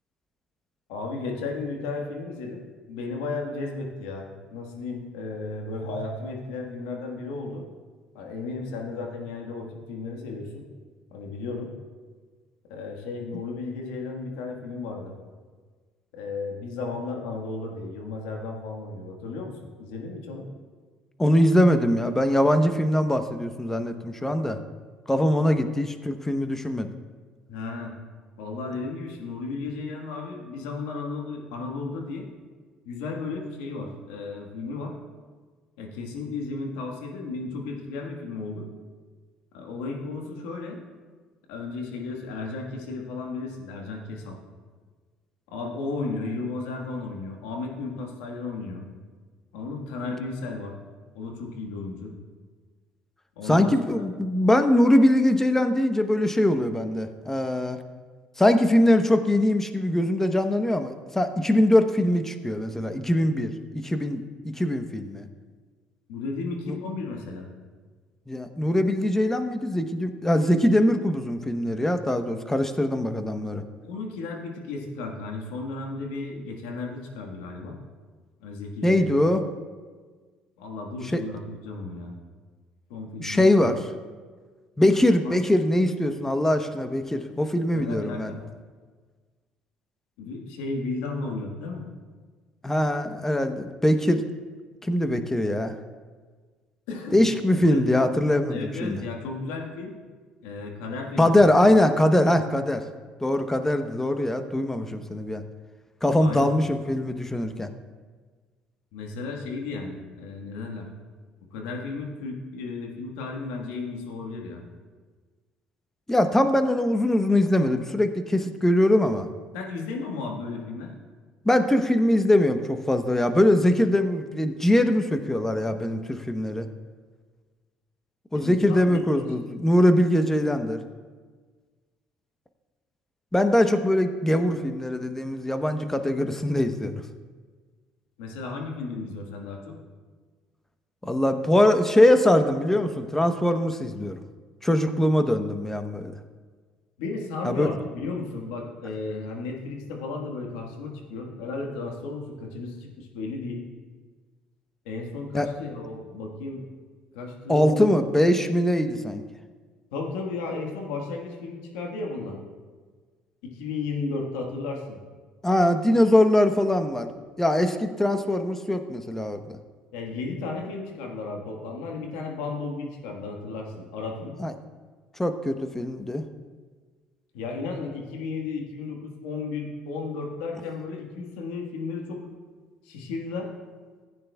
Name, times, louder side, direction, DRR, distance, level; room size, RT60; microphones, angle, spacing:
voice 1, 0.9-7.7 8.1-10.7 11.1-11.7 12.7-15.1 16.1-20.5 27.5-27.9 28.4-32.3 32.8-34.9 35.8-38.7 39.5-40.8 41.5-44.4 45.5-48.9 49.5-50.7 51.1-52.1 53.4-54.1 66.1-67.5 73.8-77.8 78.4-79.2 80.6-82.1 82.9-83.7 87.7-88.5 90.2-91.9 96.9-97.2 97.7-97.8 98.5-99.9 100.4-101.5 106.2-106.5 108.9-110.9 111.5-114.6 119.5-120.9 128.3-129.3 138.2-139.8 147.0-153.6 154.8-156.6 157.1-157.8 159.9-162.4 163.4-165.0 169.9-174.4 177.3-182.3 182.8-183.5, left 3 dB, 85° left, 1 dB, 1.5 m, -34 dB
voice 2, 21.2-24.6 25.1-26.9 53.5-57.8 58.4-65.3 66.7-66.8 68.3-73.6 78.8-79.4 81.1-81.2 83.2-83.7 84.8-88.4 92.6-94.2 94.8-95.7 97.1-99.0 101.2-102.8 103.2-105.4 106.0-107.7 116.1-119.3 121.4-126.7 128.3-130.8 133.3-136.9 141.0-144.2 144.6-146.1 147.4-147.7 155.3-155.5 157.5-159.2 165.4-167.1 167.4-169.6 174.4-174.5 175.2-176.2, left 1 dB, 10° left, 8 dB, 0.9 m, -22 dB
15.5 x 9.5 x 2.3 m, 1.5 s
supercardioid pair, 70°, 3 cm